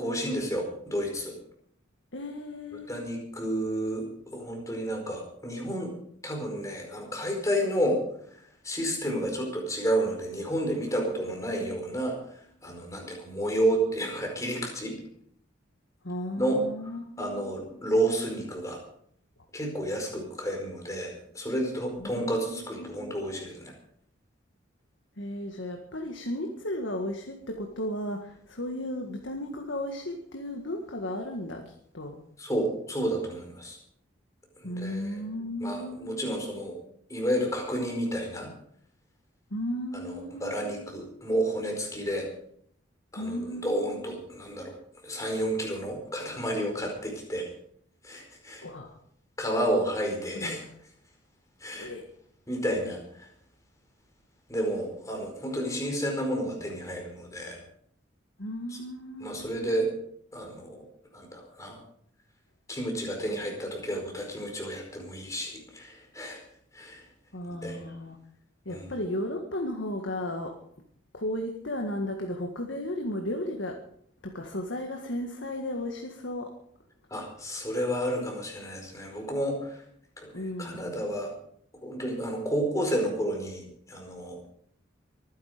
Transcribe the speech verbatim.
美味しいんですよ、ドイツ。うーん。豚肉、本当になんか、日本、多分ね、あの解体のシステムがちょっと違うので、日本で見たことのないような、あの、なんていうの、模様っていうか、切り口あの、あの、ロース肉が結構安く買えるので、それでととんかつ作ると本当美味しいですね。えー、じゃあやっぱりシュニッツェルが美味しいってことは、そういう豚肉が美味しいっていう文化があるんだ、きっと。そう、そうだと思います。うーで、まあ、ん。もちろんその、いわゆる角煮みたいな、うーあの、バん。ラ肉、もう骨付きで、うーあの、ん。ドーンと、なんだろう、さん、よんキロの塊を買ってきて、わ皮を剥いで、え、みたいな。でも、あの、本当に新鮮なものが手に入るので、うーまあ、そん。れで、あの、なんだろうな、キムチが手に入った時は豚キムチをやってもいいし、みたいな。ああ、やっぱうん。りヨーロッパの方が、こう言ってはなんだけど、北米よりも料理がとか素材が繊細で美味しそあ、それはあるかもしれないですね。僕も、えっとう。うね、カナん。ダは、本当にあの高校生の頃に、あの、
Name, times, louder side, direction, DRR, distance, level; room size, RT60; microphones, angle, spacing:
voice 1, 0.0-1.3 2.7-5.9 6.2-8.0 8.6-15.0 16.3-16.6 17.2-18.8 19.5-23.7 32.4-33.8 34.6-35.2 35.6-36.7 37.1-38.5 39.9-42.3 43.1-44.8 45.0-47.5 48.0-48.7 49.4-50.6 51.6-51.9 52.5-53.3 54.5-57.6 58.7-58.8 59.2-59.9 60.3-60.8 61.1-61.8 62.7-66.4 66.7-67.0 67.6-67.8 68.7-68.9 77.1-79.8 80.2-81.3 81.8-84.4, right 1 dB, 15° left, 1 dB, 4.7 m, -31 dB
voice 2, 2.1-3.0 16.0-17.6 22.0-23.2 25.2-32.2 34.6-36.4 39.5-40.9 43.2-44.2 48.6-49.0 50.4-50.7 51.8-52.1 58.4-59.7 67.3-68.2 68.7-70.6 71.1-73.8 74.2-76.5 80.3-80.9, left 1 dB, 75° left, 3 dB, 1.8 m, -35 dB
23.5 x 10.5 x 5.1 m, 0.67 s
head